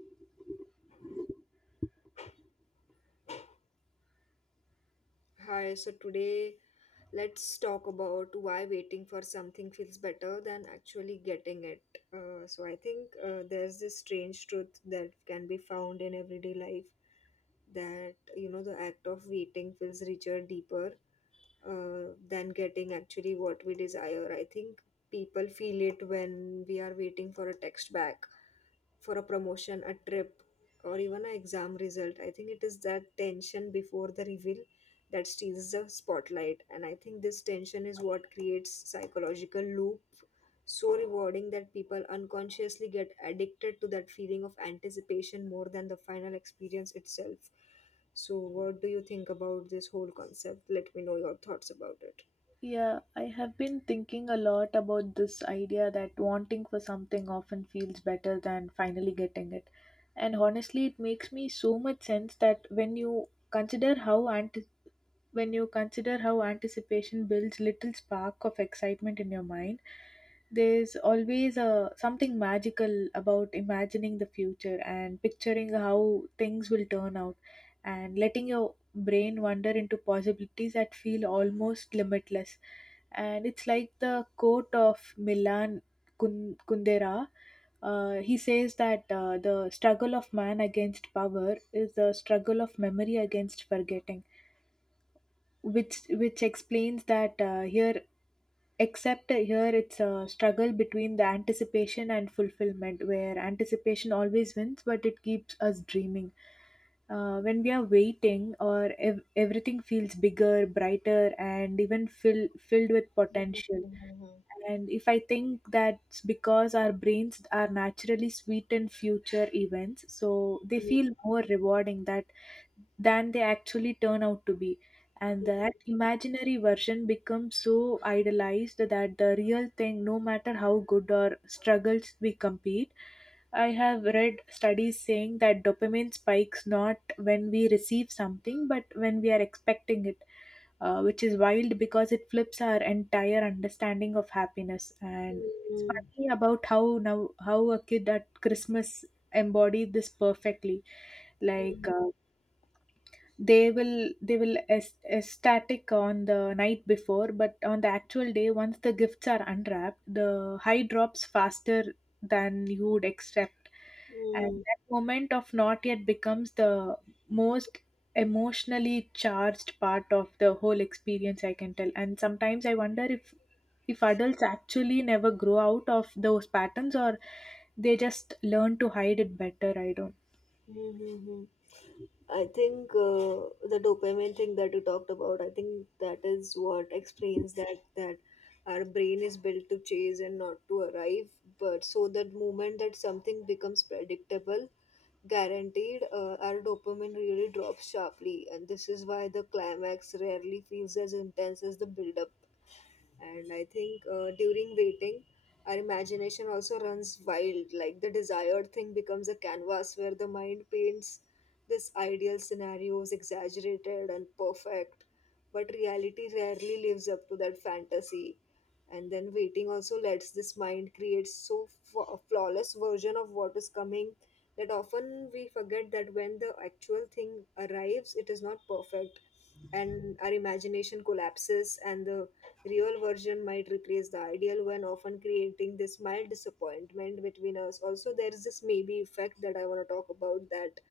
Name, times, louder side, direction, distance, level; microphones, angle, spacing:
voice 1, 5.4-6.6 7.1-11.8 12.1-16.9 17.7-21.0 21.6-24.8 25.1-28.5 29.0-30.3 30.8-34.6 35.1-40.0 40.7-47.4 47.7-47.8 48.2-52.1 113.3-114.4 120.8-121.0 125.4-125.5 145.3-146.1 151.6-152.1 164.1-164.6 180.7-181.9 182.3-194.7 195.2-202.3 202.7-202.9 203.2-205.2 205.6-211.2 211.7-214.9 215.5-218.3 218.9-224.2 224.6-229.1 229.7-240.9, left 5 dB, 35° left, 4.4 m, -35 dB
voice 2, 52.6-59.6 60.2-63.3 63.5-64.6 65.3-70.1 70.5-77.3 77.8-85.8 86.2-87.3 87.8-94.2 95.6-98.0 98.8-106.3 107.1-113.8 114.5-122.6 123.0-124.8 125.2-133.1 133.5-145.4 146.2-148.9 149.3-152.1 153.4-161.9 162.2-163.5 163.8-167.0 167.3-167.7 168.1-173.2 173.9-180.1 187.4-187.5 229.6-229.7, equal, 5° left, 2.6 m, -29 dB
cardioid pair, 110°, 21 cm